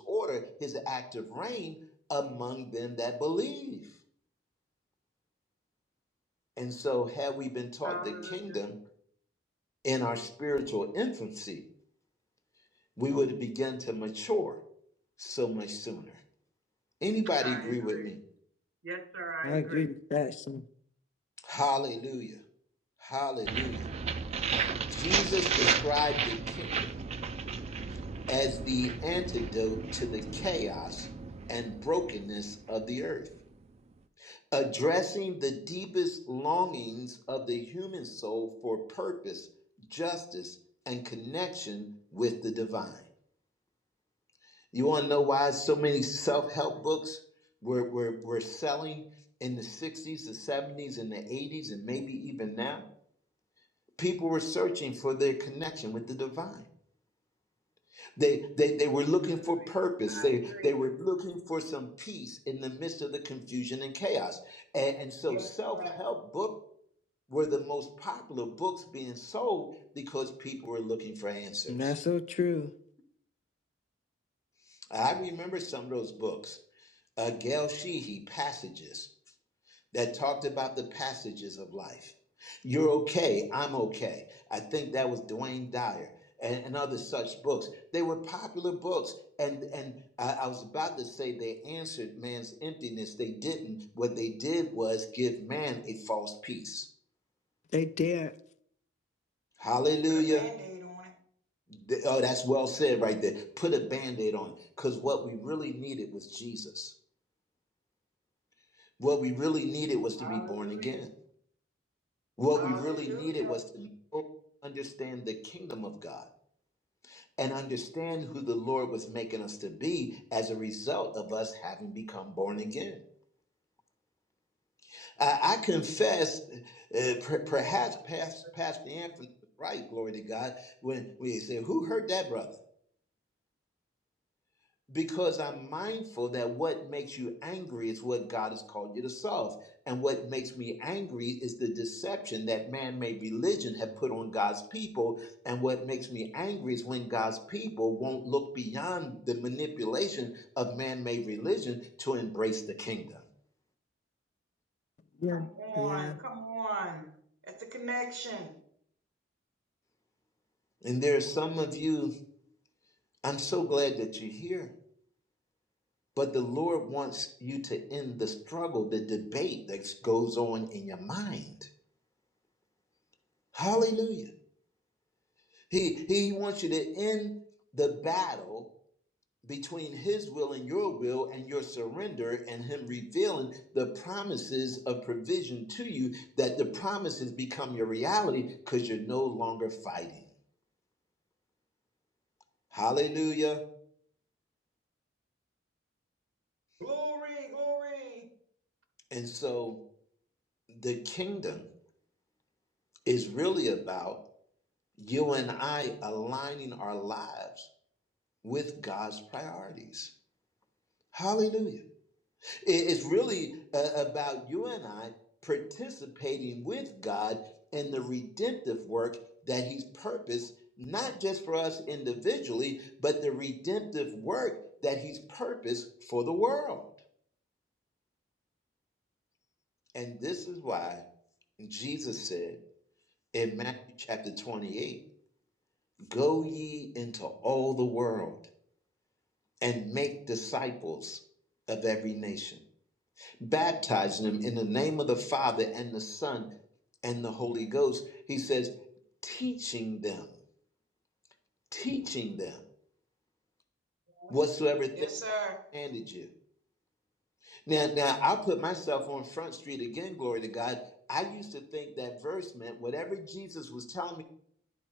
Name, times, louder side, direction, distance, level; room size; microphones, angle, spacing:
voice 1, 0.0-1.8 2.1-3.8 6.6-8.7 9.8-11.6 13.0-14.5 15.2-16.2 17.0-18.2 21.4-22.4 23.0-23.8 24.5-26.9 28.3-31.1 31.5-33.2 34.2-39.5 39.8-40.6 40.9-41.9 42.1-43.0 44.7-47.2 47.6-49.0 49.4-52.8 54.0-56.6 57.9-66.5 67.3-69.7 69.9-71.9 74.9-76.6 77.2-79.1 79.9-82.1 82.4-86.1 86.4-87.7 87.9-89.1 89.4-89.9 90.2-96.9 99.6-100.5 101.7-106.9 109.0-111.1 112.4-114.2 114.6-116.3 117.1-123.0 124.9-129.1 129.6-132.5 134.9-139.5 139.9-153.1 160.8-162.2 163.2-164.7 166.2-171.7 173.5-174.3 175.7-177.3 177.7-178.6 179.4-190.2 192.7-193.6 199.1-199.8 200.7-201.6 203.1-204.1 205.0-207.7 208.4-210.1 211.1-211.8 212.4-215.1 215.4-217.4 217.7-219.1 219.4-220.5 220.8-224.5 224.8-226.9 229.9-231.0 231.6-232.6 233.3-233.7 234.0-235.0 236.0-238.3 239.6-241.2 241.7-242.6 243.2-246.5 247.0-248.7 249.2-250.3 251.7-252.6 254.3-254.9 255.7-256.3 257.4-260.8 261.1-264.2, left 1 dB, 15° left, 0.8 m, -33 dB
voice 2, 7.8-8.6 17.4-18.1 18.8-19.8 60.1-60.7 65.3-65.5 65.7-66.0 100.1-101.1 110.2-111.0 112.5-113.5 128.2-128.3 155.3-157.1 157.4-158.5 196.8-198.3 254.2-254.3 255.0-255.6, right 2 dB, 90° right, 1.2 m, -37 dB
voice 3, 19.4-20.6 71.7-72.7 97.7-98.4 155.2-155.5 155.8-156.2, left 5 dB, 40° left, 0.3 m, -31 dB
Passos Serralves, 23.4-33.3, right 6 dB, 35° right, 0.4 m, -34 dB
11.0 x 4.3 x 4.5 m
head